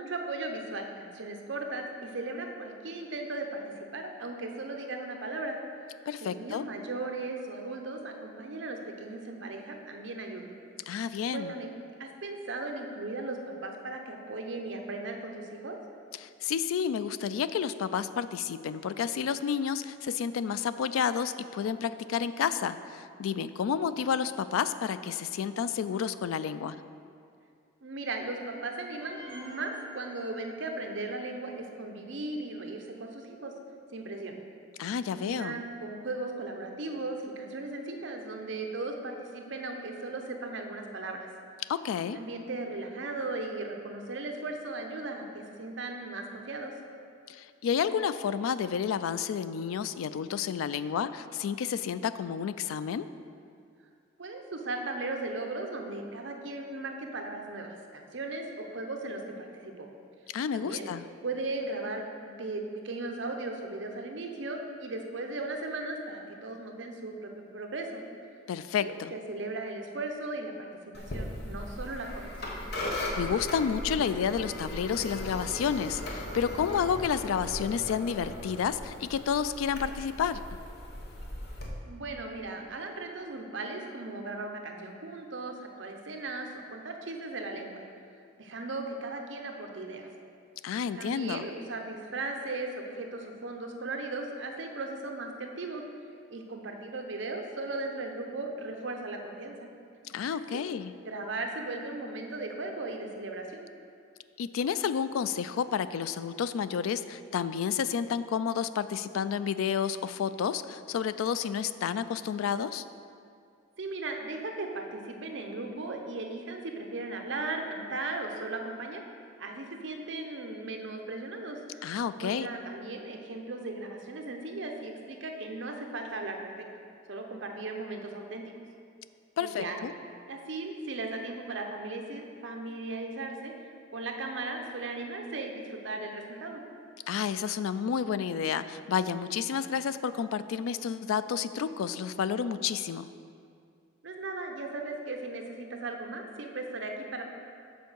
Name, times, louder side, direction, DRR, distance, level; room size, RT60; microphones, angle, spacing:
voice 1, 0.0-5.6 6.2-10.4 11.3-11.7 12.0-15.8 27.8-33.5 33.9-34.4 35.1-41.3 42.0-46.7 54.2-59.9 60.5-60.9 61.2-68.0 68.8-70.7 71.0-72.5 81.9-87.8 88.4-90.1 91.0-95.8 96.3-99.7 100.5-100.6 101.0-103.7 113.8-119.0 119.4-121.8 122.2-126.7 127.1-128.5 129.4-129.9 130.3-133.5 133.9-136.6 144.0-147.2, right 2 dB, 60° right, 3 dB, 0.7 m, -37 dB
voice 2, 6.1-6.7 10.9-11.5 16.2-26.8 34.8-35.6 41.7-42.2 47.3-53.1 60.3-61.1 68.5-69.1 72.9-80.4 90.6-91.5 100.0-100.9 104.4-112.8 121.8-122.5 129.4-129.9 137.1-143.1, left 7 dB, 85° left, 13 dB, 0.3 m, -30 dB
sound 1, 29.0-31.1, equal, 20° left, 1.7 m, -49 dB
sound 2, 70.9-81.7, left 1 dB, 50° left, 1.0 m, -38 dB
6.8 x 4.7 x 6.2 m, 2.3 s
head